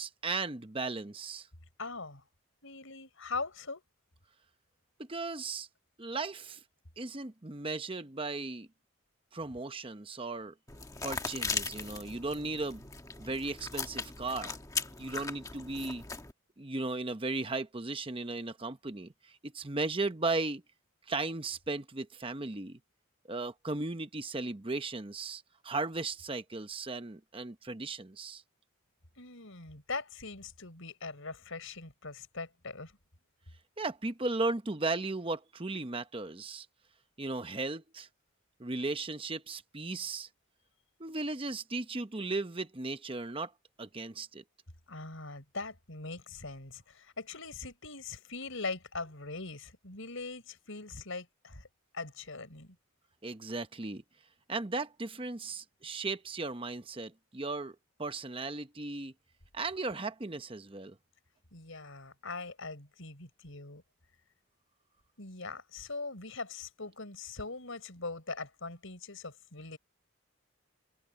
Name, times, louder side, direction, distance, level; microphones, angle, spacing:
voice 1, 0.0-1.5 5.1-5.7 6.0-6.6 7.0-8.7 9.3-10.5 11.0-12.8 13.2-14.6 15.0-16.0 16.6-20.6 21.1-22.8 23.3-28.4 33.8-36.7 37.2-38.1 38.6-40.3 41.0-43.5 43.8-44.4 53.2-54.0 54.5-59.1 59.5-61.0, right 3 dB, 25° right, 0.8 m, -36 dB
voice 2, 1.8-2.2 2.6-3.8 29.2-32.9 44.9-51.7 51.9-52.8 61.5-63.8 65.2-69.8, left 3 dB, 70° left, 4.7 m, -41 dB
sound 1, 10.7-16.3, left 4 dB, 15° left, 1.2 m, -38 dB
head